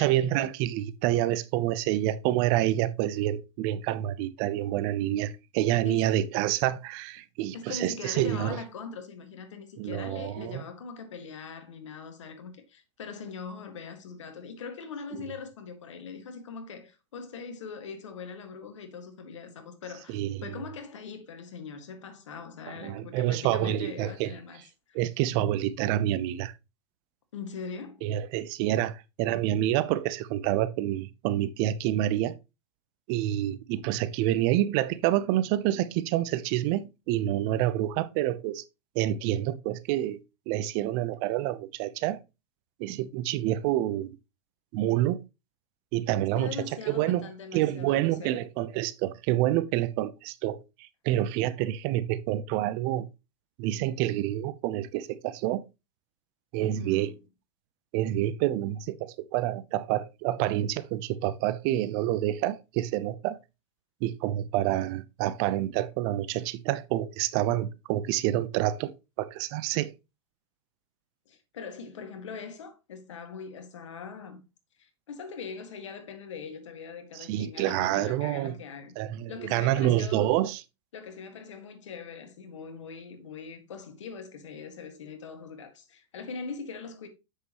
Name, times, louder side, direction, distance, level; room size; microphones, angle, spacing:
voice 1, 0.0-8.6 9.8-10.6 15.2-15.3 20.1-20.4 22.8-24.3 24.9-26.5 28.0-32.3 33.1-38.6 38.9-40.2 40.5-42.2 42.8-44.2 44.7-45.2 45.9-47.2 47.5-53.1 53.6-55.6 56.5-57.1 57.9-63.4 64.0-68.9 69.2-69.9 77.2-78.5 79.0-80.6, right 13 dB, 50° right, 0.7 m, -28 dB
voice 2, 5.8-6.2 7.5-24.6 24.9-25.0 25.3-25.6 27.3-28.0 46.3-48.5 56.6-57.1 71.3-74.4 74.8-79.0 79.3-80.4 80.9-87.1, left 5 dB, 80° left, 1.9 m, -41 dB
7.5 x 6.5 x 3.0 m
hypercardioid pair, 115°, 15 cm